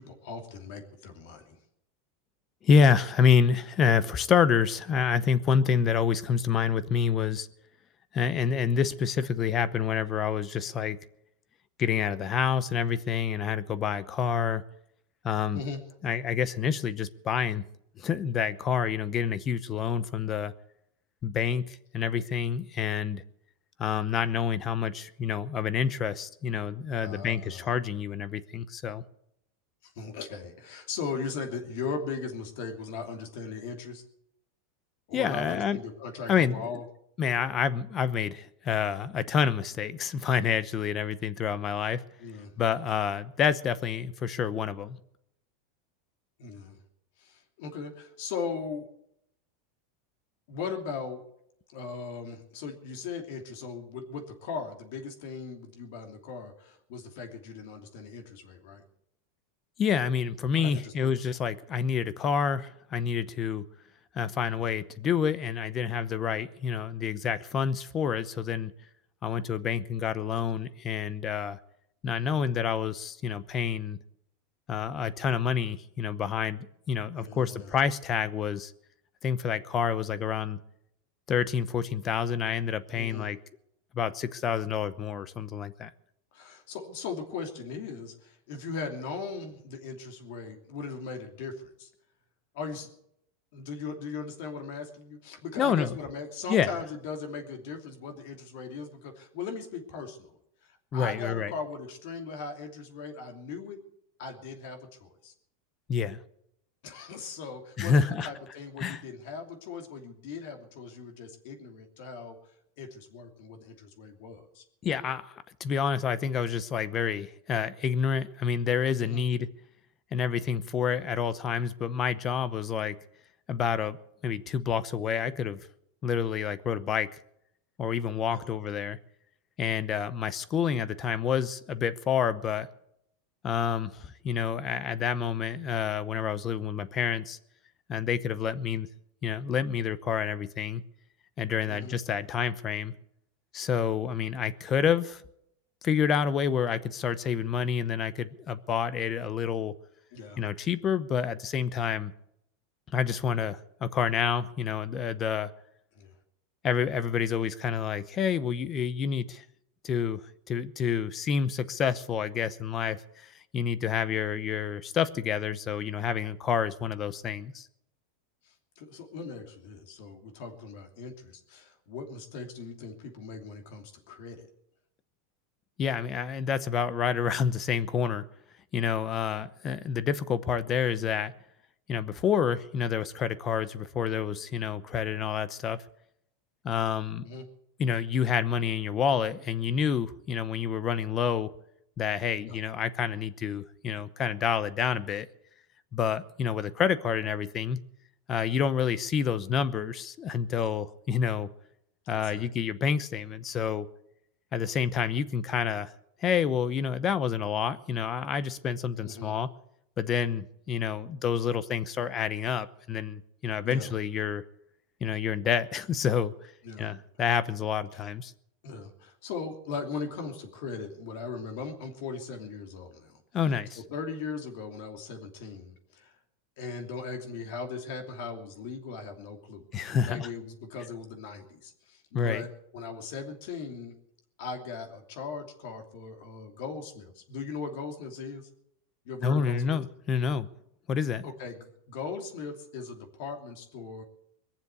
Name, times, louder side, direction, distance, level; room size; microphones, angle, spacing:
voice 1, 0.0-1.6 15.5-15.8 27.0-27.7 30.0-34.0 35.1-36.8 42.2-42.5 46.4-46.8 47.2-48.9 50.5-51.2 51.7-58.8 60.5-61.1 64.6-64.7 77.1-77.8 82.9-83.3 86.3-91.9 92.5-92.9 93.5-100.3 100.7-103.8 104.2-105.3 106.8-112.4 112.8-114.6 119.0-119.2 128.3-128.5 141.7-141.9 150.1-150.4 156.0-156.1 168.8-174.5 187.2-187.5 192.4-192.6 202.1-202.5 209.0-209.4 213.6-214.0 216.6-216.9 217.9-218.0 218.6-223.2 223.9-226.1 226.6-229.6 230.0-234.0 234.4-238.5 239.0-239.8 241.2-244.0, left 5 dB, 65° left, 2.8 m, -39 dB
voice 2, 2.6-7.5 8.1-11.0 11.8-14.6 15.2-15.6 16.0-17.6 18.0-20.5 21.2-23.2 23.8-29.0 35.1-35.8 36.3-36.8 37.2-42.0 42.6-45.0 59.8-63.6 64.1-68.7 69.2-71.6 72.0-74.0 74.7-78.7 79.2-80.6 81.3-83.4 83.9-85.9 95.6-96.0 96.5-96.7 100.9-101.5 105.9-106.2 107.8-108.3 108.8-109.0 114.8-115.3 115.6-119.5 120.1-123.0 123.5-124.0 124.2-125.6 126.0-127.1 127.8-129.0 129.6-132.7 133.4-137.4 137.9-138.9 139.2-140.8 141.4-142.9 143.5-145.2 145.8-149.7 150.4-152.1 152.9-155.5 156.6-159.4 159.8-160.2 160.5-167.7 175.8-178.2 178.7-181.3 181.9-185.8 186.6-187.3 187.8-191.5 192.0-195.3 195.9-197.8 198.3-201.5 202.1-203.9 204.5-205.9 206.2-209.5 210.0-214.4 215.0-216.3 216.8-218.3 223.3-223.8 229.7-230.3 232.1-232.4 239.2-240.5 240.9-241.2, left 7 dB, 25° left, 0.8 m, -28 dB
22.0 x 7.3 x 8.2 m
supercardioid pair, 150°, 0 cm